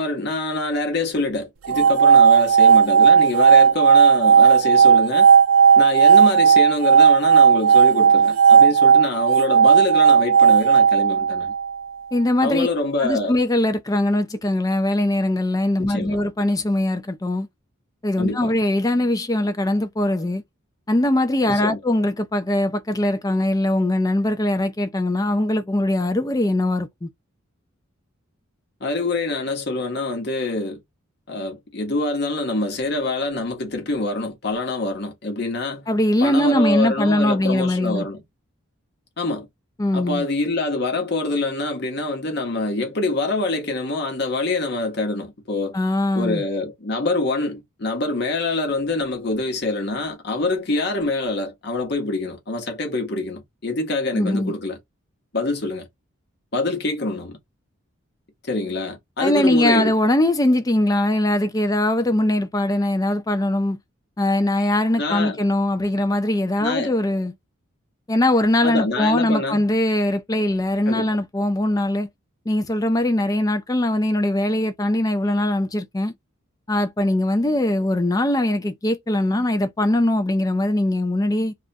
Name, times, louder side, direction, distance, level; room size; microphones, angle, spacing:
voice 1, 0.0-5.3 5.8-11.5 12.4-13.4 15.8-16.2 18.2-18.5 21.5-21.8 28.8-30.8 31.3-35.9 36.2-38.2 39.2-39.5 39.9-45.7 46.1-54.8 55.3-55.9 56.5-57.4 58.4-59.9 65.0-65.4 66.6-66.9 68.6-69.6 70.9-71.2, left 2 dB, 50° left, 0.9 m, -25 dB
sound 1, 1.6-11.8, right 7 dB, 70° right, 0.4 m, -14 dB
voice 2, 12.1-12.7 13.0-17.5 18.0-20.4 20.9-27.1 35.9-38.1 39.8-40.3 45.7-46.4 54.1-54.5 59.2-63.8 64.2-67.3 68.1-72.1 72.5-76.1 76.7-81.5, left 1 dB, 15° left, 0.3 m, -21 dB
2.4 x 2.1 x 2.5 m
head